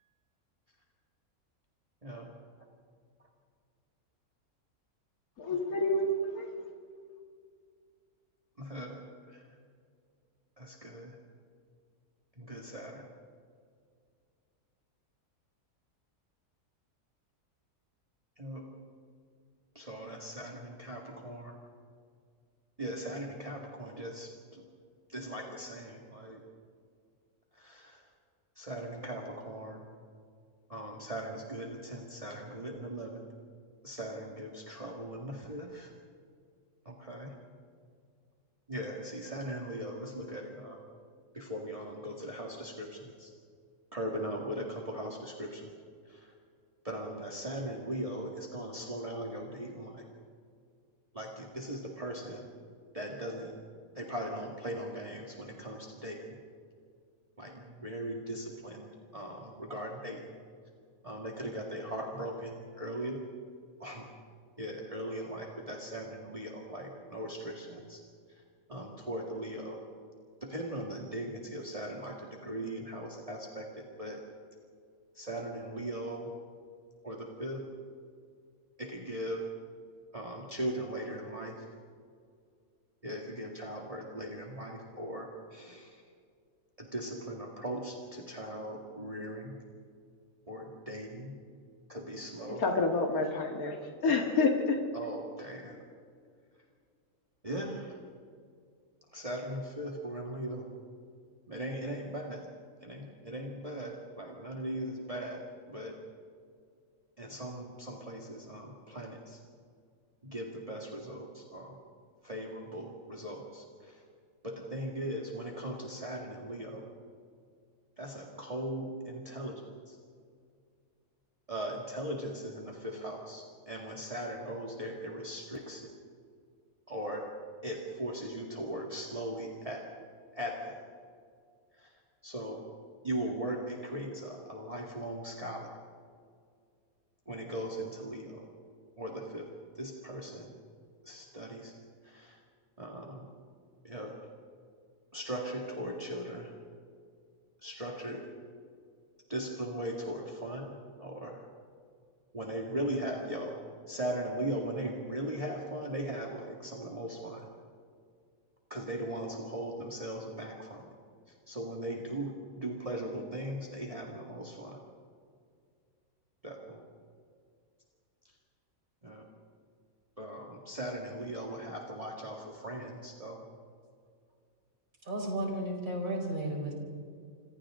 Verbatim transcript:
Ja. That's good. Good Saturn. Yep. So that's Saturn and Capricorn. Yeah, Saturn and Capricorn just it's like the same. Like Saturn and Capricorn. Um, Saturn's good in the tenth, Saturn good in the eleventh. Saturn gives trouble in the fifth. Okay. Yeah, see, Saturn and Leo, let's look at it uh, before we um, go to the house descriptions. Curbing out with a couple house descriptions. But um, that Saturn and Leo is going to slow down your dating life. Like, this is the person that doesn't, they probably don't play no games when it comes to dating. Like, very disciplined um, regarding dating. Um, they could have got their heart broken earlier. Yeah, early in life with that Saturn and Leo, like no restrictions um, toward the Leo. Depending on the dignity of Saturn, like the degree and how it's aspected, but Saturn and Leo or the fifth, it could give um, children later in life. Yeah, it could give childbirth later in life, or a disciplined approach to child rearing or dating could be slow. I'm talking about my partner. Oh, damn. Yeah. Saturn and fifth, we're in Leo. It ain't, it ain't bad. It ain't, it ain't bad. Like, none of these is bad, but in some some places, um, planets give the best results, um, favorable results. But the thing is, when it comes to Saturn and Leo, that's a cold intelligence. Uh, intelligence is in the fifth house, and when Saturn goes there, it restricts it, or it forces you to work slowly at at that. So you will work. It creates a, a lifelong scholar when it goes into Leo or the fifth. This person studies, um, you know, structured toward children, structured, disciplined way toward fun. Or when they really have, yo, Saturn and Leo, when they really have fun, they have like some of the most fun. Because they're the ones who hold themselves back from it. So when they do do pleasurable things, they have the most fun. Definitely. Yeah. Um, Saturn and Leo would have to watch out for friends, though. I was wondering if that resonated with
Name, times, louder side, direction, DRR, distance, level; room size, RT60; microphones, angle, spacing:
voice 1, 2.0-2.4 8.6-9.0 9.3-9.5 10.6-11.2 12.4-13.0 18.4-18.6 19.7-21.6 22.8-24.6 25.1-26.4 27.5-28.1 28.6-29.8 30.7-33.3 33.8-35.9 36.9-37.3 38.7-40.8 41.3-43.3 43.9-45.7 46.1-46.3 46.8-50.1 51.1-52.4 52.9-53.5 53.9-56.4 57.4-60.4 61.0-63.2 63.8-64.1 64.6-68.0 68.3-68.4 68.7-69.8 70.4-74.2 75.1-76.3 77.0-77.6 78.8-79.4 80.1-81.7 83.0-86.0 86.8-89.6 90.5-91.4 91.9-92.6 94.9-95.8 97.4-98.0 99.1-100.7 101.5-102.5 102.8-106.0 107.2-109.4 110.2-111.8 112.2-114.0 114.4-116.8 118.0-120.0 121.5-125.9 126.9-127.2 127.6-129.8 130.3-130.8 131.8-132.6 133.0-135.7 137.3-138.4 139.0-139.5 139.7-140.6 141.0-141.7 142.0-142.4 142.8-143.3 143.8-144.1 145.1-146.5 147.6-148.3 149.3-151.4 152.3-153.6 153.9-157.5 158.7-160.8 161.3-164.8 166.4-166.8 168.2-168.4 169.0-169.3 170.2-173.4, right 1 dB, 25° right, -1 dB, 2.1 m, -39 dB
voice 2, 5.4-6.6 92.6-94.8, left 3 dB, 75° left, 2 dB, 2.4 m, -29 dB
voice 3, 175.0-176.7, right 1 dB, 65° right, 0 dB, 5.4 m, -33 dB
27.5 x 26.0 x 3.8 m, 2.2 s
omnidirectional pair, 1.5 m